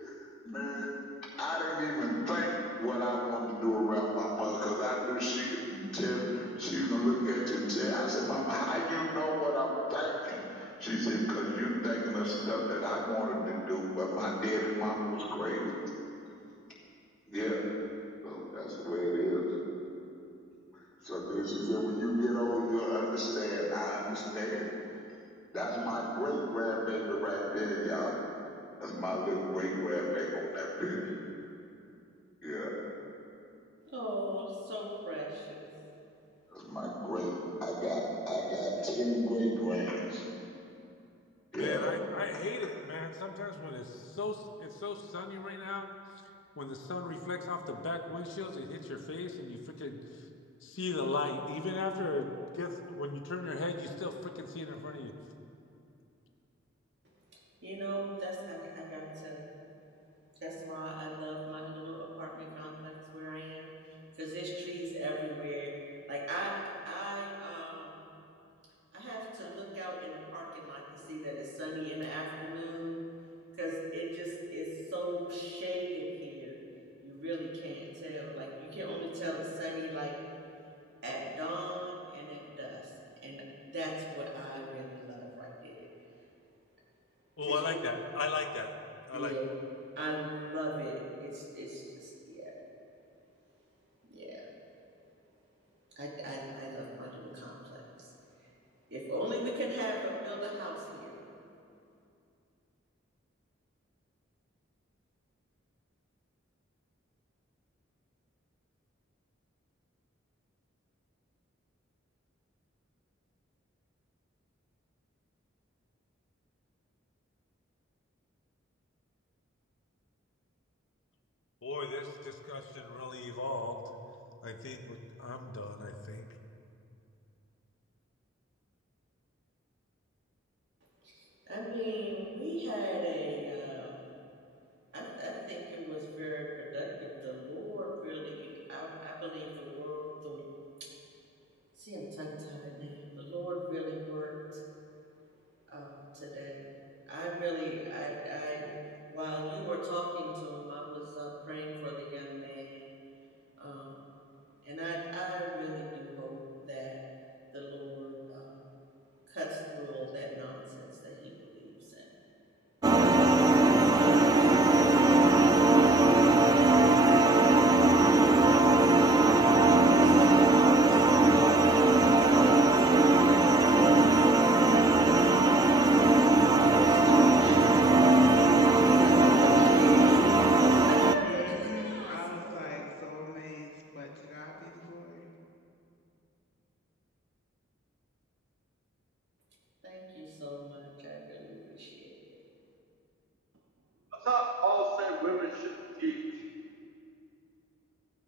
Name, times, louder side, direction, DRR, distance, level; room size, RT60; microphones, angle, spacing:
voice 1, 0.0-0.9 1.4-2.5 2.8-15.6 17.3-17.6 18.2-19.4 20.7-24.6 25.5-28.2 28.8-31.1 32.4-32.7 36.5-37.3 37.6-40.2 41.5-41.9, equal, 5° left, -11 dB, 4.1 m, -33 dB
voice 2, 33.9-35.7 57.6-59.6 60.4-63.7 64.2-65.7 66.1-68.1 68.9-73.0 73.6-76.5 77.0-80.1 81.0-82.9 83.2-85.9 87.4-87.8 89.1-89.4 90.0-92.5 94.1-94.5 95.9-98.1 98.9-101.2 131.0-134.0 134.9-140.4 141.8-144.6 145.7-146.7 147.1-148.7 149.1-152.9 153.6-154.0 154.6-156.4 156.7-157.0 157.5-158.6 159.3-162.1 169.8-174.8 176.8-182.2 182.4-182.8 189.8-192.4, equal, 60° right, -4 dB, 3.0 m, -39 dB
voice 3, 41.5-45.9 46.6-50.0 50.6-55.1 87.4-88.7 89.1-89.5 121.6-123.8 124.4-126.3, left 3 dB, 75° left, 5 dB, 0.9 m, -37 dB
sound 1, 162.8-181.1, right 2 dB, 20° right, 0.4 m, -21 dB
voice 4, 164.1-166.6 181.2-185.3, left 2 dB, 55° left, -1 dB, 2.0 m, -42 dB
voice 5, 194.1-195.7 196.0-196.4, right 3 dB, 90° right, 2 dB, 0.8 m, -30 dB
15.5 x 15.5 x 3.7 m, 2.6 s
head